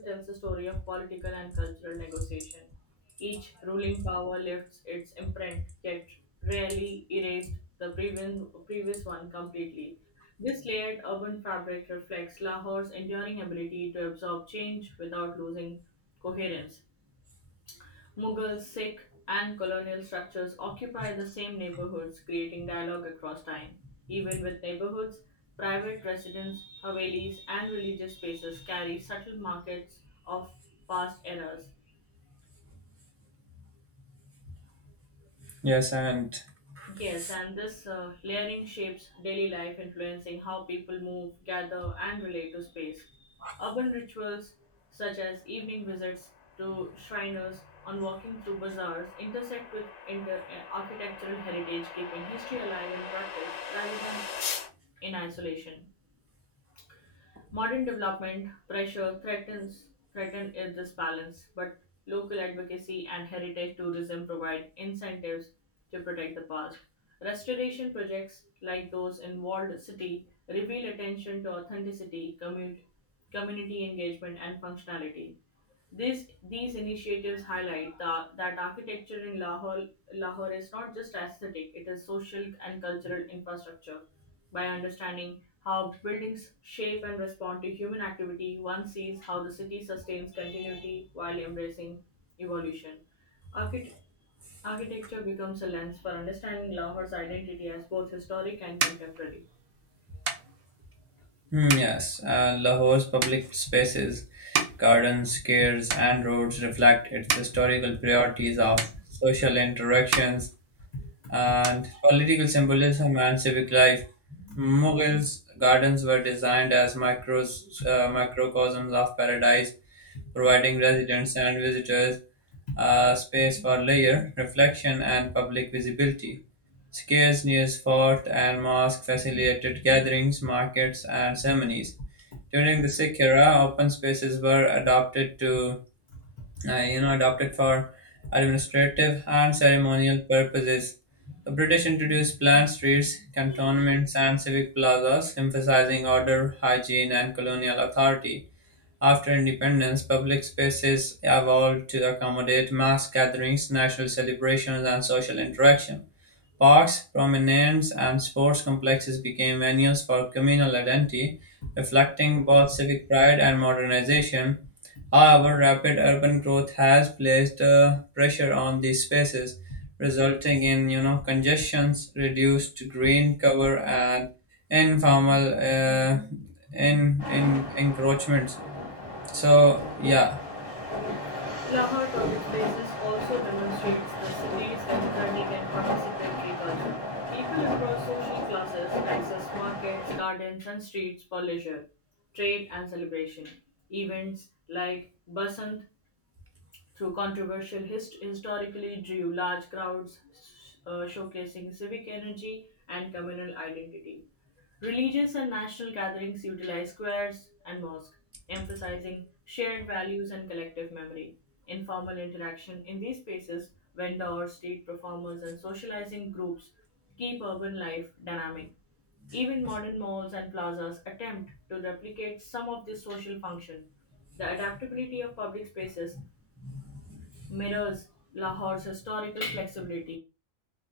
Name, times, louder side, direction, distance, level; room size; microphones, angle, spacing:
voice 1, 0.0-2.7 3.2-6.0 6.4-7.5 7.8-9.9 10.2-15.8 16.2-16.8 17.7-23.7 24.1-25.2 25.6-29.8 30.2-30.5 30.9-31.6 36.9-43.1 43.6-44.5 44.9-46.3 46.6-54.2 55.0-55.9 56.8-59.9 60.1-61.7 62.1-65.5 65.9-66.8 67.2-70.2 70.5-72.8 73.3-75.3 75.9-84.0 84.5-85.3 85.6-92.0 92.4-93.0 93.5-93.9 94.6-99.4 110.9-111.1 114.5-114.6 138.2-138.3 143.5-144.0 181.1-187.0 187.3-191.8 192.3-193.6 193.9-195.8 197.0-204.2 204.8-208.1 208.5-211.3 211.7-213.7 213.9-216.7 217.2-218.7 219.3-221.4 221.7-223.8 224.4-226.2 227.5-228.1 228.3-230.2, left 2 dB, 45° left, 0.6 m, -35 dB
voice 2, 35.6-36.3 36.8-36.9 43.4-43.5 101.5-108.9 109.2-110.5 111.3-114.1 114.3-119.7 120.3-122.2 122.8-126.4 126.9-131.9 132.5-135.8 136.6-137.9 138.3-140.9 141.3-148.4 149.0-156.0 156.6-161.3 161.8-164.6 165.1-169.5 170.0-174.3 174.7-176.4 176.7-178.5 179.3-180.4 226.6-226.7, equal, 20° right, 0.4 m, -23 dB
sound 1, 46.0-54.7, left 7 dB, 85° left, 0.9 m, -41 dB
sound 2, 97.9-105.6 105.9-106.6 107.0-108.5 108.8-109.6 109.9-111.2 111.4-112.6, right 5 dB, 60° right, 0.6 m, -34 dB
sound 3, 177.2-190.2, left 1 dB, 20° left, 1.0 m, -33 dB
2.3 x 2.2 x 3.9 m
omnidirectional pair, 1.3 m